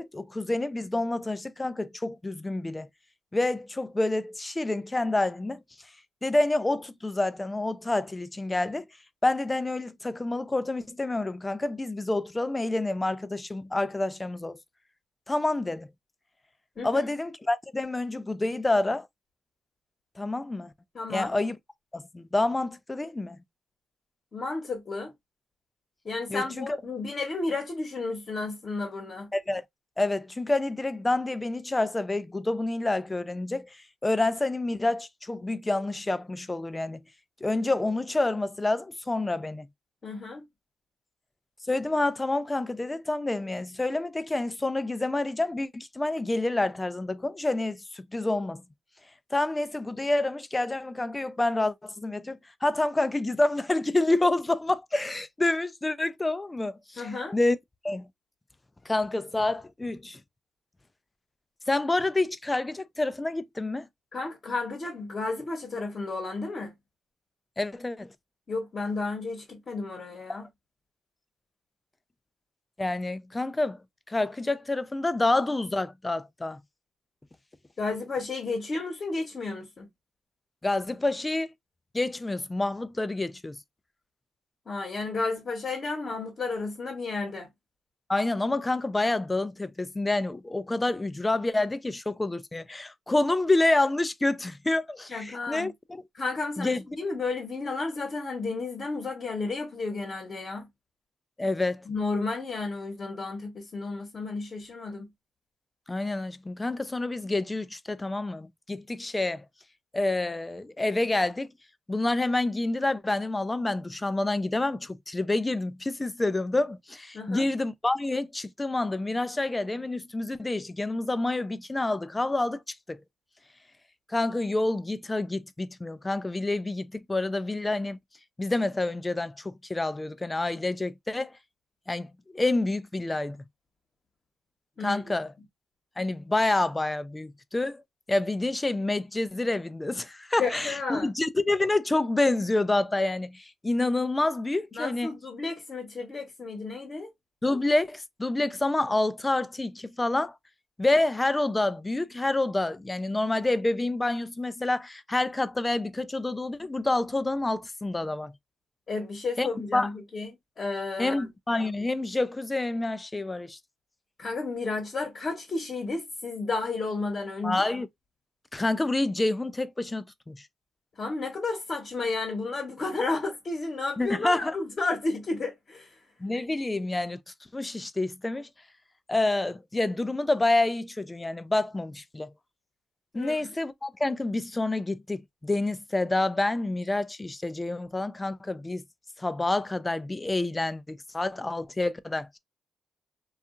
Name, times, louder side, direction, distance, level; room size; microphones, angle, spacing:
voice 1, 0.0-2.9 3.3-5.6 6.2-8.9 9.2-14.6 15.3-15.9 16.8-19.1 20.2-20.7 21.1-21.6 21.9-23.4 26.3-26.8 29.3-29.6 30.0-37.0 37.4-39.6 41.7-48.6 49.3-57.6 57.8-58.1 58.9-60.2 61.7-63.9 67.6-68.1 72.8-73.8 74.1-76.6 80.6-81.5 81.9-83.6 88.1-96.0 96.6-96.8 101.4-101.9 105.9-109.4 109.9-111.5 111.9-122.8 124.1-128.0 128.4-131.3 131.9-133.4 134.8-135.3 136.0-137.8 138.1-145.1 147.4-150.3 150.8-158.3 159.4-159.9 161.0-163.6 167.4-167.9 168.5-170.5 174.0-174.5 176.2-177.2 177.5-178.5 179.1-182.3 183.1-188.8 189.2-192.4, left 2 dB, 20° left, 0.3 m, -28 dB
voice 2, 16.8-17.1 20.9-21.4 24.3-25.1 26.0-29.3 40.0-40.4 57.0-57.4 64.1-66.7 68.5-70.5 77.8-79.9 84.7-87.5 95.1-95.7 96.1-100.7 101.9-105.1 117.1-117.4 134.8-135.1 140.4-141.1 144.7-147.1 158.9-161.3 164.2-167.6 171.0-175.9 183.1-183.5, left 3 dB, 45° left, 0.9 m, -32 dB
2.7 x 2.3 x 2.4 m
cardioid pair, 80°, 0 cm